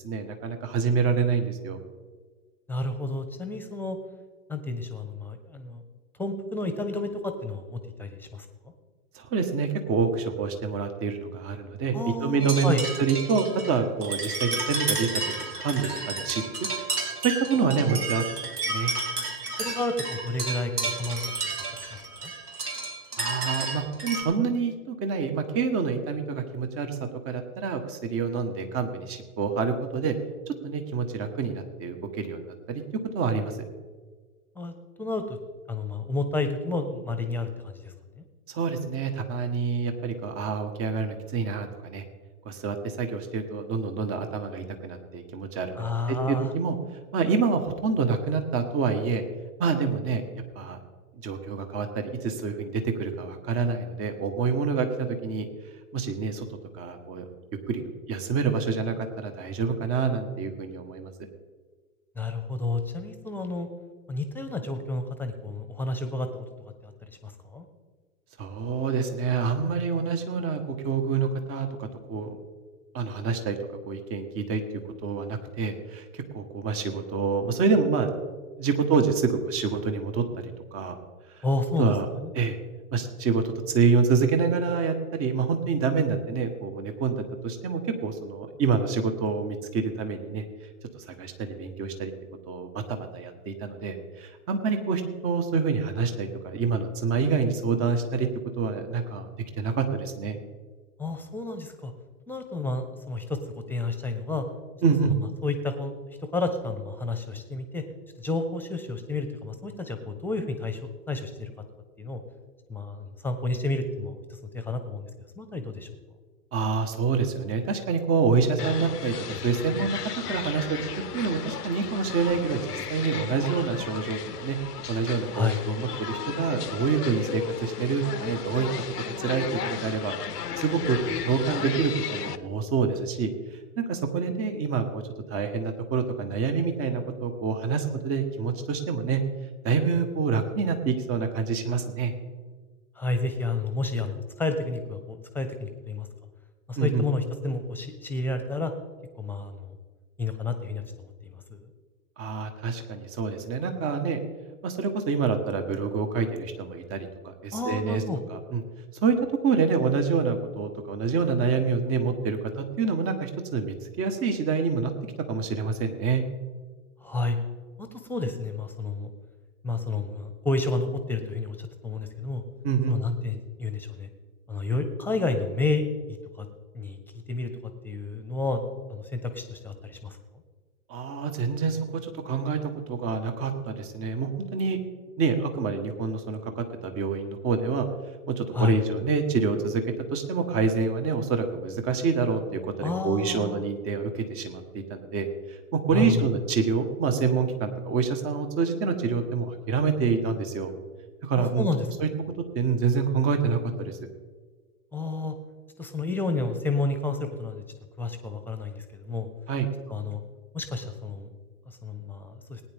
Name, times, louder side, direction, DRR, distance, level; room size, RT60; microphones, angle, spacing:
voice 1, 0.0-1.8 9.1-16.4 17.2-18.2 18.7-18.9 23.2-27.0 27.2-30.1 30.5-32.8 33.1-33.5 38.5-42.0 42.4-46.8 47.1-49.2 49.6-50.2 50.5-50.8 51.2-55.5 55.9-56.4 56.7-57.3 57.7-61.1 68.4-72.4 72.9-73.6 73.8-74.6 75.0-78.1 78.6-80.2 80.7-81.0 81.8-82.1 82.3-82.6 82.9-90.4 90.9-92.1 92.5-98.3 98.6-99.3 99.6-100.4 104.8-105.1 116.5-120.0 120.3-120.8 121.1-124.6 124.9-128.7 129.2-130.1 130.6-133.3 133.8-135.0 135.3-139.2 139.6-142.1 146.8-147.0 152.2-154.2 154.6-158.0 158.3-158.6 159.0-159.1 159.4-164.9 165.3-166.2 172.6-172.9 180.9-184.8 185.2-187.9 188.3-200.7 201.2-201.7 202.0-202.1 202.5-204.0 209.5-209.7, right 5 dB, 30° right, 7 dB, 1.7 m, -27 dB
voice 2, 2.7-4.0 4.5-5.8 6.2-8.5 11.9-12.8 17.6-18.1 19.6-21.2 21.8-22.3 34.5-35.4 35.7-38.2 45.7-46.5 62.1-63.7 64.1-66.4 66.8-66.9 67.2-67.7 81.4-81.9 82.2-82.3 101.0-101.9 102.3-103.4 103.7-104.5 105.0-105.1 105.4-105.9 106.3-107.8 108.2-110.8 111.1-111.5 112.0-112.2 112.7-115.1 115.4-115.9 125.3-125.6 143.0-146.1 146.7-148.7 149.2-149.7 150.2-151.7 157.5-158.2 167.0-167.4 167.8-169.1 169.6-172.4 172.9-174.1 174.5-176.5 176.7-177.0 177.3-177.5 177.8-180.2 188.5-188.8 192.8-193.6 195.9-196.3 201.3-201.9 204.9-205.3 205.8-207.6 208.0-209.3 209.9-210.2 210.5-211.3 211.7-212.6, left 3 dB, 5° left, 7 dB, 1.2 m, -30 dB
sound 1, 12.4-24.2, right 3 dB, 85° right, 3.1 m, -31 dB
sound 2, 118.6-132.4, left 9 dB, 85° left, 0.9 m, -35 dB
19.0 x 9.8 x 3.7 m, 1.4 s
hypercardioid pair, 115°, 45 cm